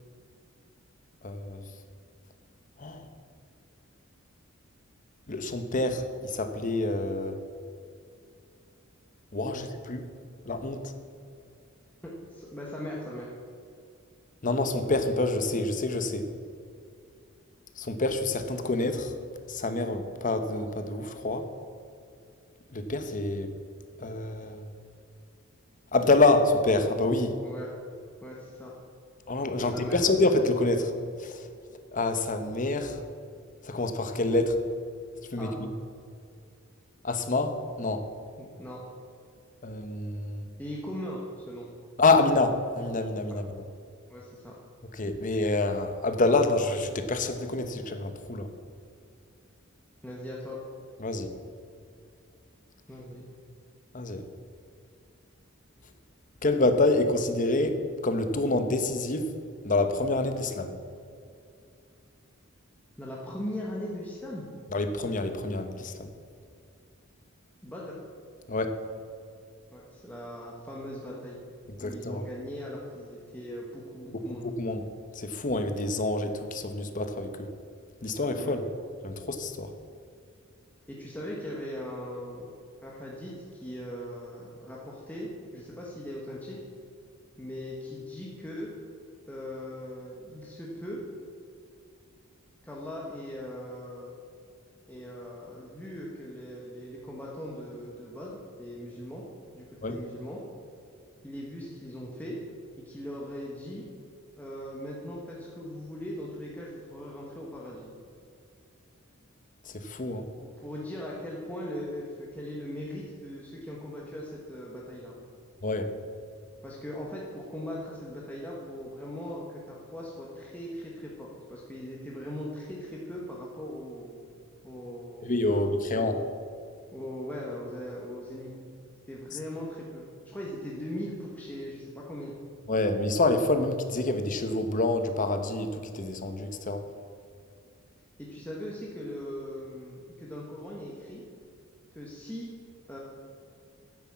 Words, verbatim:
Euh, le- son père, il s'appelait. Euh... Ouah, je sais plus. La honte. Bah, sa mère, sa mère. Non, non, son père, son père, je sais, je sais que je sais. Son père, je suis certain de connaître. Sa mère, pas de, pas de ouf, je crois. Le père, c'est. euh, Abdallah, son père. Ah bah oui. Ouais, ouais, c'est ça. Oh, j'en Sa étais mère. persuadé en fait de le connaître. Ah, sa mère. Ça commence par quelle lettre? Si tu peux m'écrire. Ah, Asma? Non. non. Euh, Et il est commun, ce nom. Ah, Amina. Amina, Amina, Amina, Amina. Ouais, c'est ça. Ok, mais euh, Abdallah, non, je- j'étais persuadé de le connaître, c'est que j'avais un trou là. Vas-y, à toi. Vas-y, Vas-y. vas-y. Quelle bataille est considérée comme le tournant décisif dans la première année de l'islam? Dans la première année de l'islam, Dans les premières, les premières années de l'islam. Badr. Ouais, Ouais, c'est la fameuse bataille où ils ont exactement. gagné alors qu'ils étaient euh, beaucoup, beaucoup Beaucoup, moins. beaucoup moins. C'est fou, hein, il y avait des anges et tout qui sont venus se battre avec eux. L'histoire est folle. J'aime trop cette histoire. Et tu savais qu'il y avait un, un hadith qui euh, rapportait, je ne sais pas s'il est authentique, mais qui dit que euh, il se peut qu'Allah ait, euh, ait, euh, vu que les, les- les combattants de, de Badr, les musulmans, du côté Ouais. des musulmans, il ait vu ce qu'ils ont fait et qu'il leur ait dit euh, maintenant faites ce que vous voulez, dans tous les cas je vous ferai rentrer au paradis. C'est fou, hein. Pour dire à quel point, le- quel est le mérite de ceux qui ont combattu à cette euh, bataille-là. Ouais, Parce que, en fait, pour combattre à cette bataille-là, il faut vraiment que ta foi soit très, très, très forte. Parce qu'ils étaient vraiment très, très peu par rapport aux, aux, oui, au mécréant. aux- ouais, aux, aux ennemis. C'était vraiment très peu. Je crois qu'ils étaient deux mille pour chez je sais pas combien. Ouais, mais l'histoire elle est folle, même qui disait qu'il y avait des chevaux blancs du paradis et tout qui étaient descendus, et cetera. Et tu savais aussi que, le, que dans le Coran, il y a écrit que si euh,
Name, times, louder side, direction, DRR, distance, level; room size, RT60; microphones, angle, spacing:
voice 1, 1.2-1.6 2.8-3.1 5.3-7.4 9.3-10.0 10.4-10.9 14.4-16.2 17.8-19.1 19.5-21.4 22.7-23.5 24.0-24.7 25.9-27.4 29.3-30.9 31.2-31.4 31.9-33.0 33.6-34.6 35.3-35.7 37.0-38.0 39.6-40.5 42.0-43.5 44.9-48.5 51.0-51.3 53.9-54.2 56.4-57.7 58.0-59.3 59.6-60.8 64.7-66.1 68.5-68.7 71.8-72.2 74.4-74.8 75.1-77.5 78.0-78.6 79.0-79.7 99.8-100.0 109.7-110.3 115.6-115.9 125.2-126.2 132.7-136.8, left 2 dB, 40° left, 8 dB, 1.0 m, -27 dB
voice 2, 12.0-13.3 27.4-27.7 28.2-28.7 29.6-30.0 35.4-35.6 38.4-38.8 40.6-41.7 44.1-44.5 50.0-50.6 52.9-53.2 63.0-64.5 67.6-68.0 69.7-71.4 71.8-74.5 78.4-78.5 80.9-82.5 82.8-86.6 87.4-88.7 89.3-91.0 92.6-94.1 94.9-99.2 99.5-100.4 101.2-102.4 102.8-103.8 104.4-107.9 110.4-115.1 116.6-124.2 124.6-126.1 126.9-128.5 129.1-132.3 138.2-141.2 141.9-142.5 142.9-143.0, equal, 10° left, -4 dB, 1.4 m, -39 dB
9.7 x 8.4 x 7.4 m, 2.4 s
head